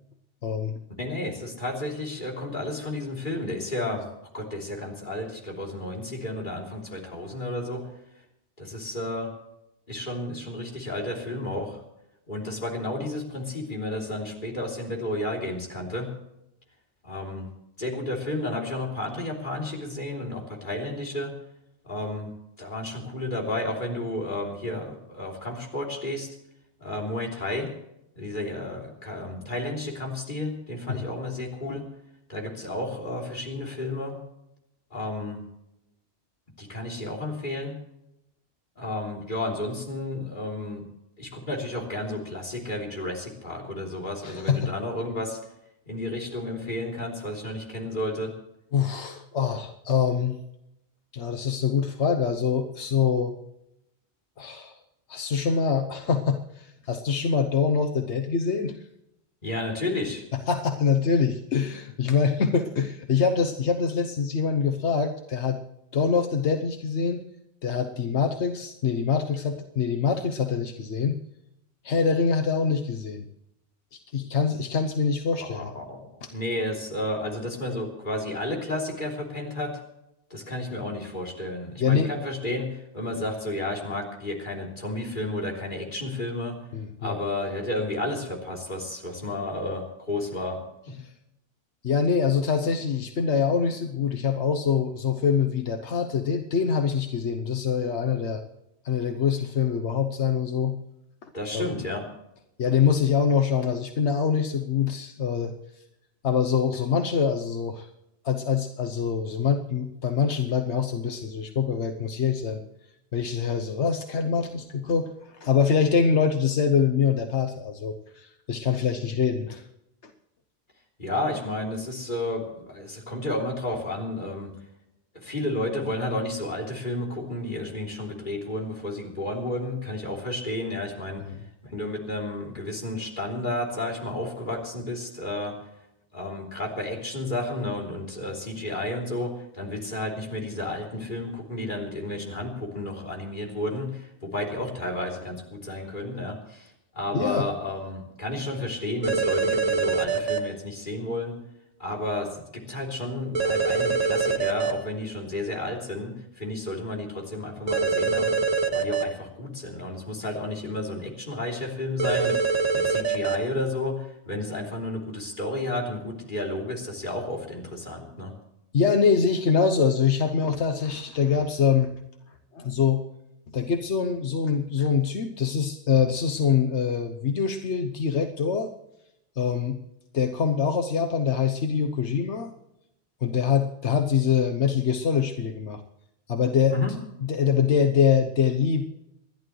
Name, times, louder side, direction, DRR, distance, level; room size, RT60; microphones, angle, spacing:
voice 1, 0.4-0.8 30.9-31.1 44.2-44.7 48.7-50.4 51.1-53.4 54.4-54.8 55.1-58.8 60.3-65.6 65.9-67.2 67.6-71.2 71.8-73.2 73.9-75.7 76.2-76.3 81.8-82.1 86.7-87.2 91.8-98.4 98.8-100.8 101.2-101.7 102.6-105.5 106.2-107.9 108.2-112.6 113.1-119.6 131.3-131.4 147.1-147.5 168.7-171.9 172.5-173.0 173.5-178.7 179.4-179.8 180.1-182.5 183.2-185.8 186.3-186.9 187.2-188.8, left 6 dB, 85° left, 5 dB, 1.3 m, -24 dB
voice 2, 1.0-4.1 4.3-7.9 8.6-9.3 9.9-11.8 12.3-16.1 17.0-17.5 17.8-21.3 21.8-22.3 22.6-26.3 26.8-27.7 28.2-31.9 32.3-34.2 34.9-35.4 36.6-37.7 38.8-40.8 41.2-45.4 45.9-48.3 59.4-60.2 75.4-79.8 80.3-86.6 87.0-90.6 90.9-91.0 101.3-102.1 121.0-124.5 125.1-131.4 131.7-135.5 136.1-151.4 151.8-158.4 158.7-162.4 162.7-168.3 186.7-186.9, left 1 dB, 45° left, -1 dB, 3.5 m, -32 dB
sound 1, 149.0-150.4 153.3-154.7 157.7-159.0 162.0-163.3, right 4 dB, 35° right, 1.6 m, -24 dB
27.5 x 11.5 x 3.2 m, 0.84 s
omnidirectional pair, 1.1 m